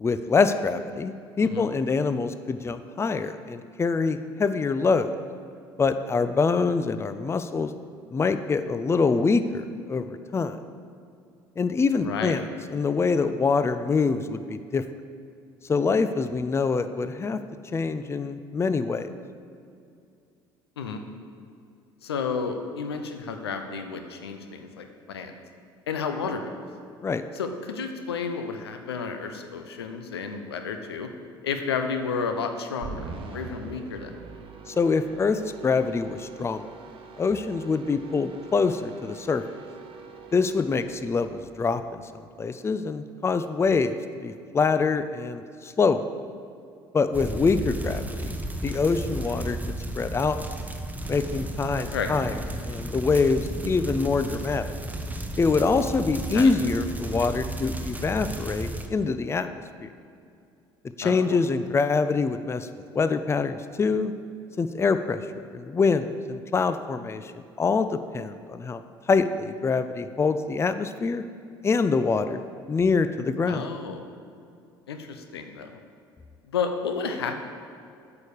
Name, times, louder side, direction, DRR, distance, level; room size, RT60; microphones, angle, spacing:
voice 1, 0.0-5.1 5.8-7.7 8.1-10.6 11.6-12.4 12.7-14.8 15.7-17.4 17.7-19.1 27.0-27.2 34.7-36.7 37.2-39.4 40.3-42.0 42.4-44.0 44.2-46.0 46.9-48.4 48.6-49.6 50.0-50.6 51.1-52.3 52.7-54.7 55.4-59.5 59.8-59.9 61.0-62.7 62.9-64.1 64.6-65.3 65.5-67.3 67.6-68.8 69.1-71.2 71.6-73.6, left 4 dB, 20° left, 11 dB, 0.5 m, -25 dB
voice 2, 12.0-12.4 20.8-21.0 22.0-25.4 25.9-26.5 27.3-31.1 31.4-34.1 51.9-52.1 56.3-56.5 61.0-61.4 73.5-74.0 74.9-75.8 76.5-77.4, left 5 dB, 85° left, 6 dB, 0.6 m, -31 dB
sound 1, 32.8-42.2, right 4 dB, 45° right, 1.0 m, -43 dB
sound 2, 47.1-58.9, right 1 dB, 10° right, 0.8 m, -33 dB
8.2 x 4.9 x 6.6 m, 2.4 s
hypercardioid pair, 60°, 13 cm